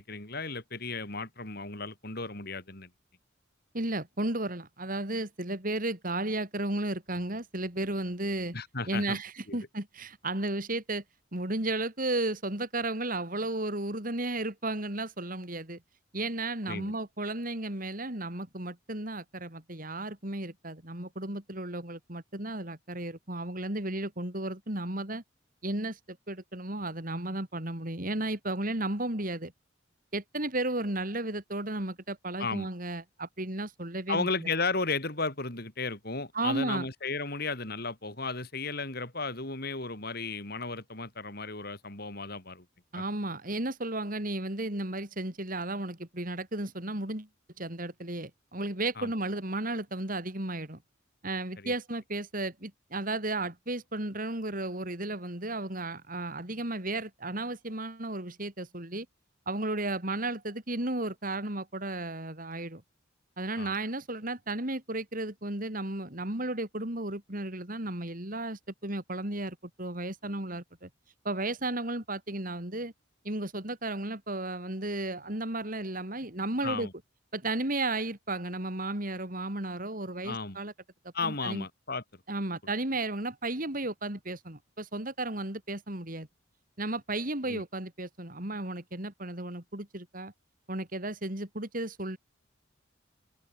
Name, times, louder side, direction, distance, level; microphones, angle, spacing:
voice 1, 0.0-2.9 8.5-9.2 9.5-9.6 16.7-16.9 32.4-32.7 34.1-42.7 42.9-43.0 49.0-49.1 51.6-51.7 63.6-63.8 76.6-76.9 80.2-80.6 81.1-82.0 82.6-82.7 87.4-87.6, left 3 dB, 50° left, 5.7 m, -34 dB
voice 2, 3.7-8.6 8.9-11.0 11.3-15.8 16.1-25.2 25.6-29.5 30.1-34.3 36.3-36.9 42.9-47.3 47.6-50.8 51.2-59.1 59.5-62.8 63.4-70.9 71.2-72.9 73.2-76.9 77.3-80.7 81.2-81.6 82.3-86.3 86.8-90.3 90.7-92.2, right 2 dB, 45° right, 4.0 m, -34 dB
head